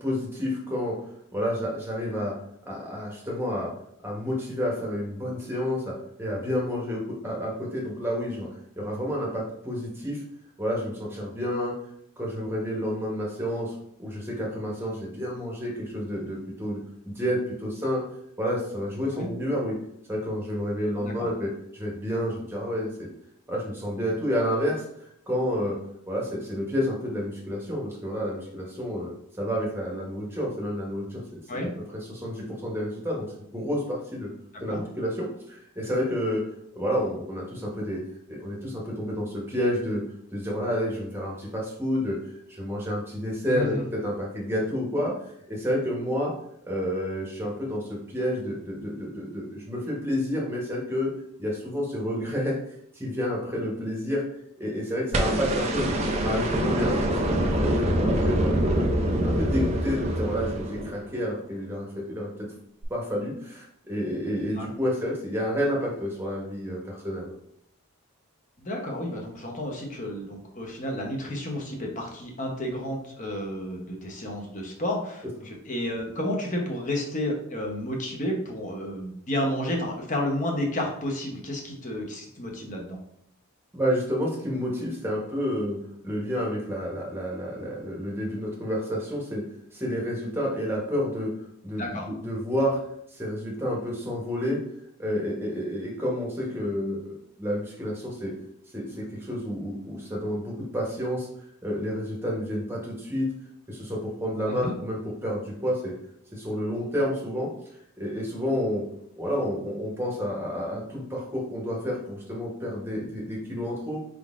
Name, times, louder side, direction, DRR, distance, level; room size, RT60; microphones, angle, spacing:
voice 1, 0.0-1.0 1.3-2.3 2.7-3.7 4.0-8.5 8.8-10.2 10.6-11.7 12.2-18.0 18.4-19.7 20.1-23.1 23.5-24.8 25.3-25.8 26.1-29.1 29.4-31.7 32.1-34.3 34.6-36.4 36.7-38.0 38.3-40.0 40.3-42.2 42.5-45.1 45.5-46.3 46.7-51.1 51.4-52.6 52.9-54.2 54.6-58.9 59.2-62.3 62.9-67.3 83.7-89.4 89.7-91.3 91.6-92.8 93.1-94.6 95.0-98.3 98.7-101.3 101.6-103.3 103.7-105.9 106.3-107.5 108.0-108.8 109.2-114.0, equal, 10° right, -3 dB, 0.9 m, -30 dB
voice 2, 21.0-21.3 31.5-31.7 34.5-34.8 43.5-43.8 64.5-64.7 68.6-83.0 91.8-92.1 104.5-104.7, left 1 dB, 35° left, 0 dB, 0.8 m, -31 dB
sound 1, 55.1-61.3 62.8-62.9, right 1 dB, 30° right, 0.4 m, -25 dB
4.6 x 3.7 x 2.4 m, 0.72 s
head